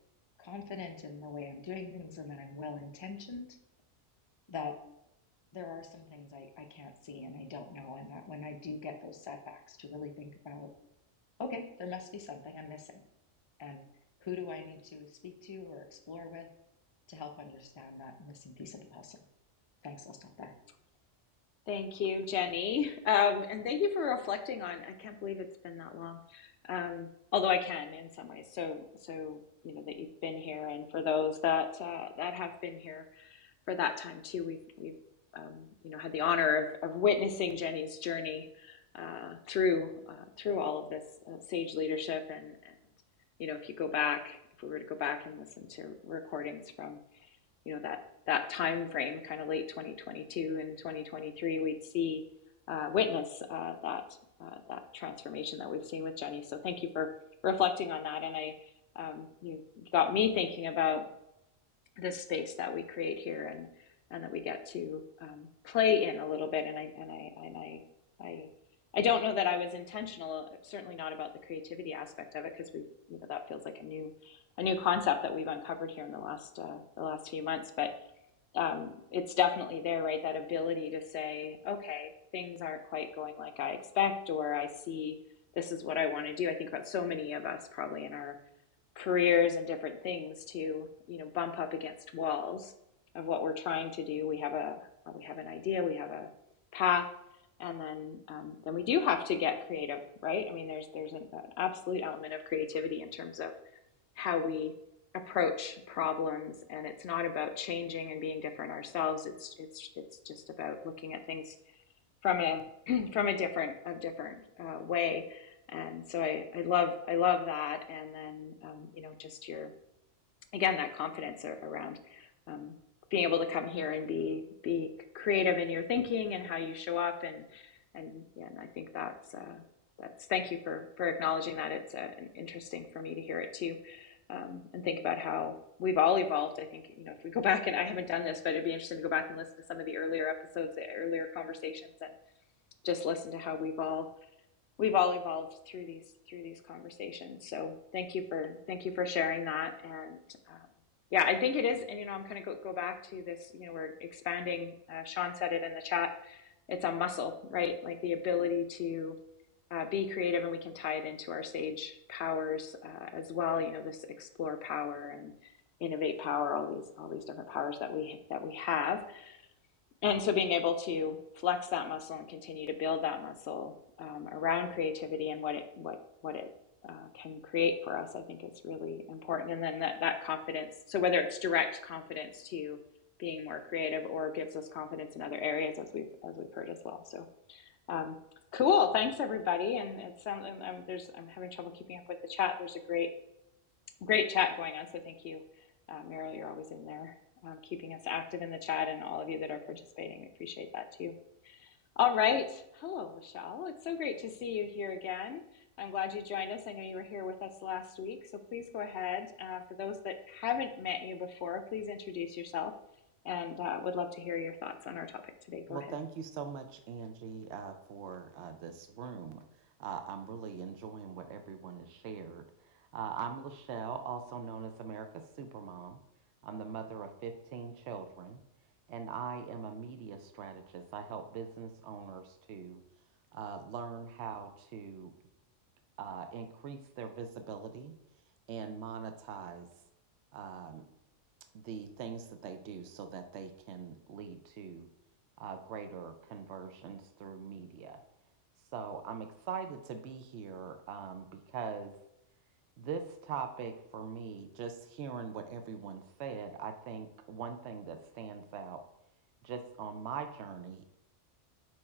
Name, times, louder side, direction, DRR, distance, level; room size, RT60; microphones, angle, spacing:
voice 1, 0.4-3.6 4.5-4.8 5.5-10.7 11.4-13.0 13.6-13.8 14.2-16.5 17.1-19.2 19.8-20.5, left 5 dB, 35° left, 5 dB, 0.4 m, -43 dB
voice 2, 21.7-33.4 33.7-35.0 35.3-42.7 43.4-47.0 47.7-48.0 48.3-52.2 52.7-57.1 57.4-58.5 59.0-61.0 62.0-63.7 64.1-67.8 68.2-68.5 68.9-77.9 78.5-85.1 85.6-88.4 89.0-92.7 93.1-96.3 96.7-97.1 97.6-103.5 104.2-104.7 105.1-109.9 110.3-111.5 112.2-119.7 120.5-122.8 123.1-124.9 125.1-127.6 127.9-129.6 130.0-135.5 135.8-142.1 142.8-144.1 144.8-146.0 146.3-150.7 151.1-159.2 159.7-165.5 165.8-169.4 170.0-176.5 176.8-182.8 183.2-188.2 188.5-193.1 194.0-195.4 195.9-197.1 197.4-201.1 201.5-201.6 202.0-205.4 205.8-208.2 208.5-212.7 213.2-215.8, left 7 dB, 65° left, 9 dB, 0.8 m, -34 dB
voice 3, 215.7-219.4 219.8-222.4 222.9-226.0 226.4-228.4 228.9-232.8 233.3-235.1 236.0-237.9 238.5-239.7 240.3-240.8 241.5-244.9 245.4-248.0 248.7-251.9 252.8-258.8 259.4-260.9, right 6 dB, 65° right, 8 dB, 0.9 m, -42 dB
4.8 x 4.7 x 4.2 m, 0.85 s
omnidirectional pair, 1.3 m